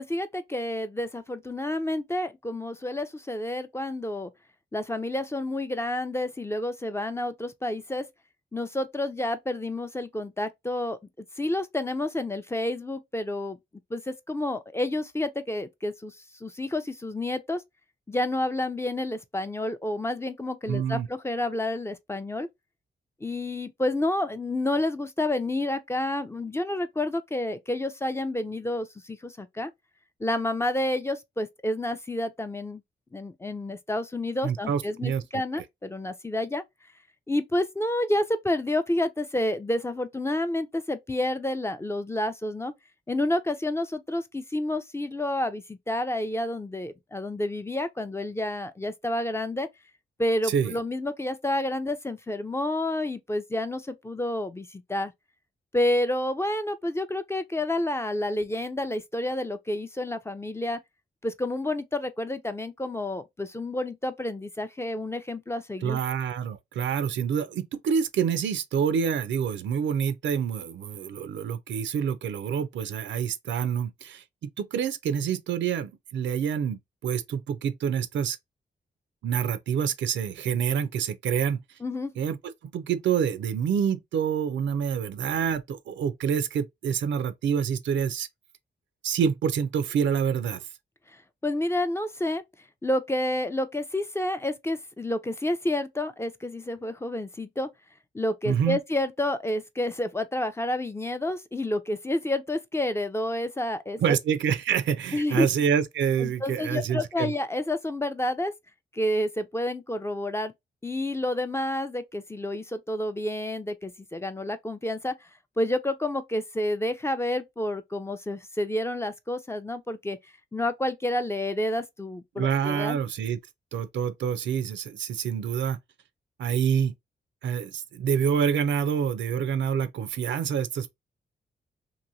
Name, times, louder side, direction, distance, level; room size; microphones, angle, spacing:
voice 1, 0.0-4.3 4.7-8.1 8.5-11.0 11.4-13.6 13.9-16.1 16.4-17.6 18.1-22.5 23.2-29.7 30.2-32.8 33.1-36.6 37.3-42.7 43.1-49.7 50.2-55.1 55.7-60.8 61.2-66.0 81.8-82.1 91.4-92.4 92.8-97.7 98.1-104.1 105.1-105.5 106.2-108.5 108.9-110.5 110.8-115.1 115.6-120.2 120.5-123.0, left 1 dB, 15° left, 0.4 m, -29 dB
voice 2, 20.7-21.1 34.4-35.2 50.4-50.7 65.8-78.4 79.2-81.6 82.2-88.3 89.0-90.7 98.4-98.8 104.0-107.3 122.4-123.4 123.7-125.8 126.4-126.9 127.4-130.9, right 7 dB, 80° right, 0.5 m, -27 dB
2.9 x 2.6 x 2.6 m
cardioid pair, 85°, 19 cm